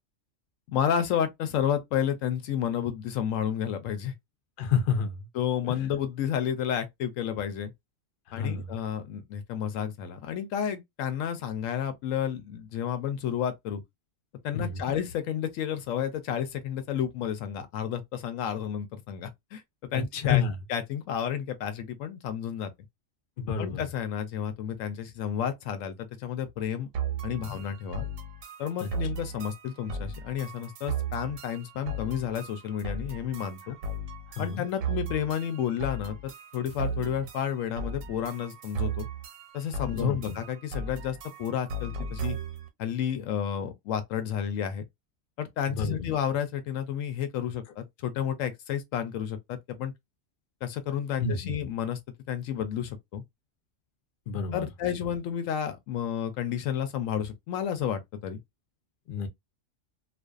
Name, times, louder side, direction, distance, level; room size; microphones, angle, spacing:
voice 1, 0.7-4.1 5.3-7.7 8.3-13.8 14.4-19.6 19.9-20.4 20.7-22.7 23.6-26.9 27.2-28.1 28.6-33.8 34.4-39.1 39.5-42.4 42.8-44.8 45.4-49.9 50.6-52.0 52.3-53.2 54.5-58.4, left 9 dB, 80° left, 0.9 m, -31 dB
voice 2, 4.6-5.2 5.7-5.8 8.3-8.7 14.5-14.7 19.9-20.5 23.4-23.8 28.8-28.9 34.4-34.6 39.8-40.4 45.8-46.1 51.2-51.5 54.3-54.7 59.1-59.3, left 6 dB, 55° left, 0.6 m, -29 dB
sound 1, 26.9-42.7, right 3 dB, 85° right, 1.1 m, -36 dB
2.5 x 2.2 x 2.2 m
omnidirectional pair, 1.3 m